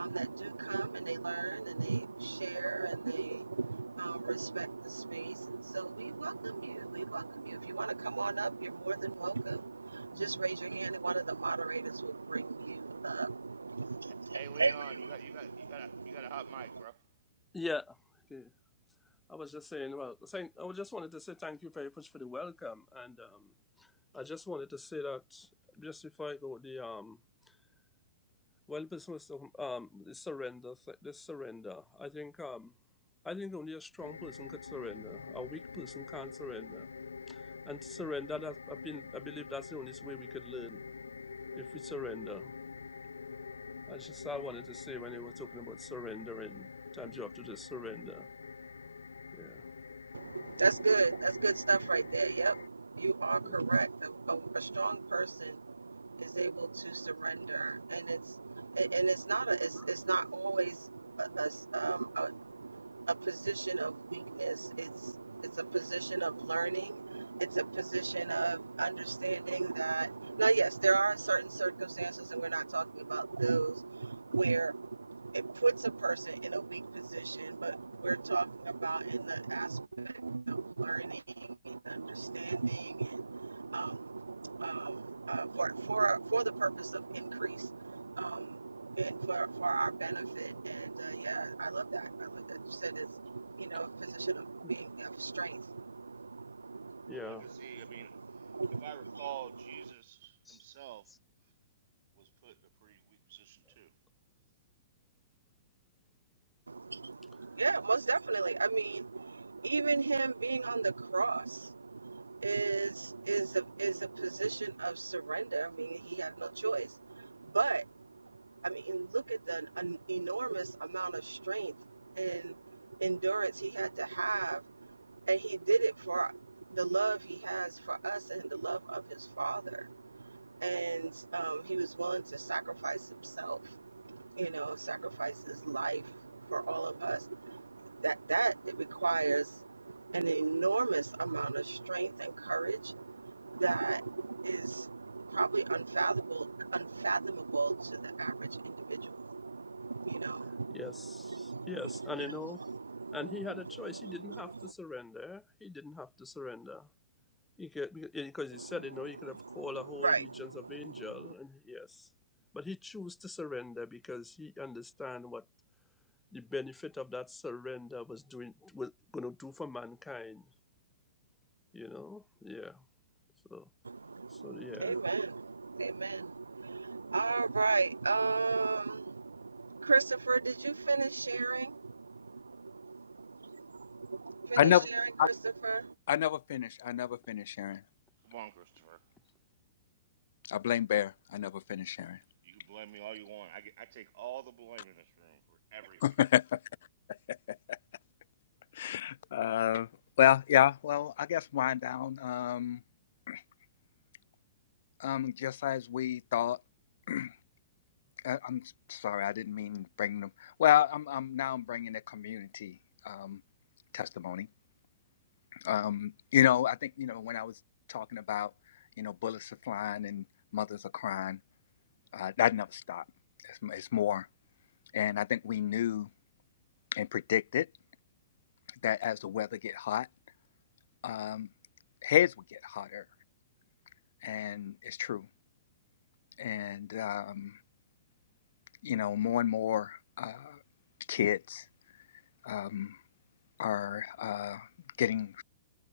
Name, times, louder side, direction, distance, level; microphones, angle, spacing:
voice 1, 0.0-16.3 50.1-99.3 106.7-154.7 159.3-161.3 173.8-185.9, right 4 dB, 80° right, 1.1 m, -34 dB
voice 2, 14.1-17.0 97.1-98.2 98.8-101.1 102.2-103.9 188.2-189.0 192.4-196.0, right 14 dB, 55° right, 7.9 m, -47 dB
voice 3, 17.5-18.0 18.3-18.5 19.3-27.2 27.5-27.6 28.7-32.7 33.2-36.9 37.3-40.8 41.5-42.5 43.9-46.7 46.9-48.3 49.3-49.6 53.4-53.7 59.8-59.9 94.6-94.7 97.1-97.5 100.4-100.6 150.7-152.6 153.1-156.9 157.6-162.1 162.5-165.4 166.3-170.5 171.7-172.8 173.5-173.7 174.3-175.0, left 3 dB, 10° left, 4.8 m, -43 dB
sound 1, 34.0-52.7, left 5 dB, 75° left, 6.0 m, -46 dB
voice 4, 184.6-184.9 185.2-185.3 186.1-187.8 190.4-192.2 196.0-196.6 197.1-197.8 198.7-199.9 200.2-202.8 203.3-203.4 205.0-206.6 207.1-207.3 208.2-212.8 213.0-213.4 213.9-214.5 215.5-217.6 217.9-218.5 219.0-220.2 220.5-221.4 222.1-223.0 223.4-224.3 224.9-226.1 226.9-227.7 228.8-230.1 231.0-231.5 232.0-233.0 234.2-235.3 236.4-237.6 238.8-240.6 241.1-241.6 242.4-243.0 243.6-244.7 245.0-245.4, left 11 dB, 60° left, 1.1 m, -30 dB
figure-of-eight pair, 110°, 0 cm